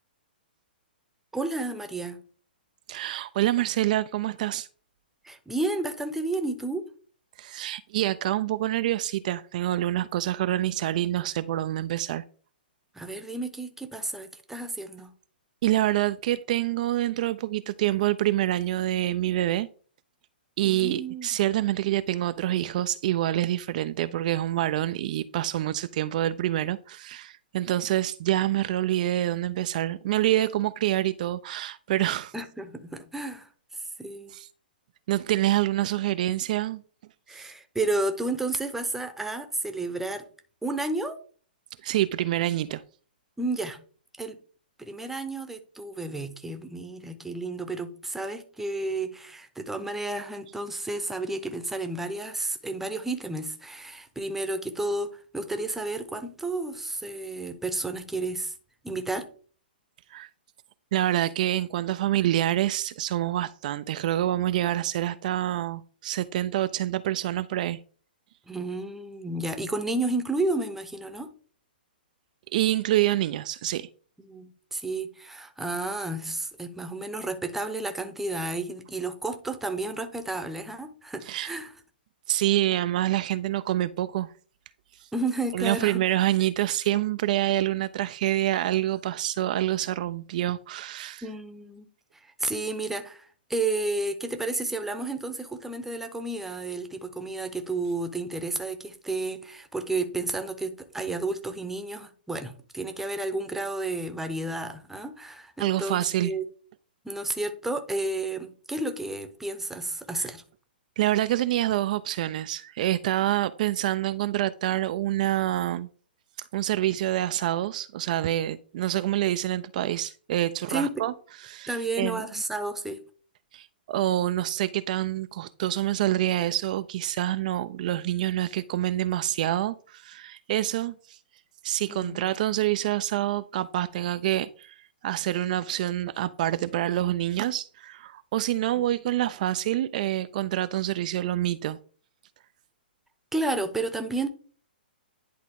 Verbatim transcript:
Hola María, Hola Marcela, ¿cómo estás? bien, bastante bien, ¿y tú? Y acá un poco nerviosita, tengo algunas cosas que organizar y no sé por dónde empezar. A ver, dime qué, qué pasa, qué estás haciendo. Y la verdad que tengo dentro de poquito tiempo el primer año de mi bebé y Mm, ciertamente que ya tengo otros hijos, igual es diferente porque es un varón y pasó mucho tiempo del primero. Entonces ya me reolvidé de dónde empezar, me olvidé de cómo criar y todo, pero sí. ¿no tienes alguna sugerencia? Pero tú entonces vas a, a celebrar un año, Sí, primer añito. Mm, ya, el primer año de tu bebé, que mira, qué lindo, pero sabes que de todas maneras entonces habría que pensar en varias, en varios ítems. Primero que todo, me gustaría saber cuántas personas quieres invitar. La verdad que en cuanto a familiares somos bastantes, creo que vamos a llegar a ser hasta setenta, ochenta personas por ahí. Mm, ya, y con niños incluidos, me imagino, ¿no? Y incluidos niños, sí. Mm, sí, ah, es, es más o menos respetable la cantidad y, y los costos también respetables, ¿ah? Sí, además la gente no come poco. En los Claro. primeros añitos siempre hay alguna tragedia, algo pasó, algo se rompió. Mm, sí, mira, eh, ¿qué te parece si hablamos entonces justamente de la comida, del tipo de comida que tú te interesa de que esté, porque pensando que t- hay adultos y niños, bueno, tiene que haber algún grado de variedad, ¿ah? Algo fácil. Entonces, ¿no es cierto? Eh, ¿qué es lo que piensas hacer? La verdad que tenías dos opciones. Estaba pensando en contratar una, un servicio de asados, o sea, de, no sé cómo le dicen en tu país, eh, Sí, pe- churrasco. está bien o em, asado, sí. O no sé qué tan costoso me saldría eso, o quizás no, los niños no es que comen demasiado eso. Si Mm, contrato un servicio de asado, capaz tenga que hacer una opción aparte para los niños. O si no, voy con la fácil, eh, contrato un servicio de lomito. claro, pero también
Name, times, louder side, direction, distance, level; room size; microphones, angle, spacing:
voice 1, 1.3-2.2 5.2-6.8 12.9-15.1 20.6-21.3 32.3-33.5 34.0-34.3 37.3-40.2 40.6-41.2 43.4-43.8 44.2-44.4 44.8-58.5 58.8-59.3 68.5-71.3 74.3-81.7 85.1-86.0 91.2-91.9 92.2-106.4 107.0-110.4 120.7-121.0 121.7-123.0 131.9-132.2 143.3-144.3, right 2 dB, 5° right, 0.8 m, -31 dB
voice 2, 2.9-4.7 7.4-12.2 15.6-19.7 20.6-32.3 34.3-34.5 35.1-36.8 37.3-37.5 41.8-42.8 60.1-60.3 60.9-67.8 72.5-73.9 81.3-81.5 82.3-84.3 85.0-85.1 85.5-91.2 105.6-106.3 110.1-110.3 111.0-115.9 116.4-121.1 121.4-122.2 123.5-131.2 131.6-141.8, right 13 dB, 50° right, 0.4 m, -27 dB
10.5 x 3.7 x 3.6 m
hypercardioid pair, 125°, 5 cm